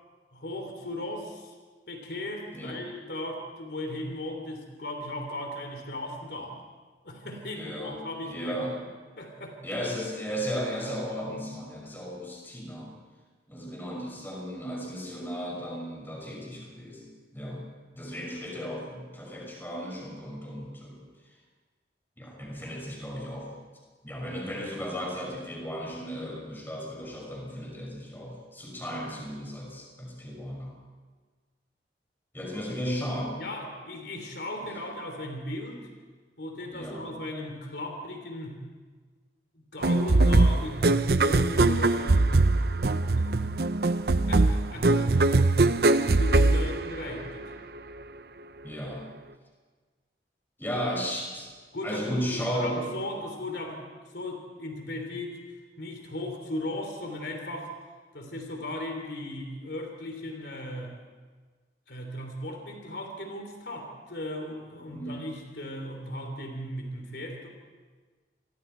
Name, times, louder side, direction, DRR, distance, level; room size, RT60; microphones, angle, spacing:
voice 1, 0.3-1.5 1.9-6.6 7.0-8.6 9.2-9.6 33.4-35.9 36.4-38.6 39.5-42.3 43.1-43.4 44.3-47.5 51.7-53.9 54.1-57.7 58.1-61.0 61.9-67.5, left 1 dB, 75° left, 3 dB, 3.3 m, -37 dB
voice 2, 7.6-8.0 8.3-8.8 9.6-12.9 13.5-17.6 17.9-21.0 22.2-23.5 24.0-30.7 32.3-33.4 36.7-37.1 48.6-49.0 50.6-51.5 51.8-52.9 64.9-65.2, equal, 10° left, -2 dB, 5.9 m, -35 dB
sound 1, 39.8-47.4, right 2 dB, 60° right, 0.6 m, -22 dB
28.0 x 22.5 x 4.5 m, 1.4 s
head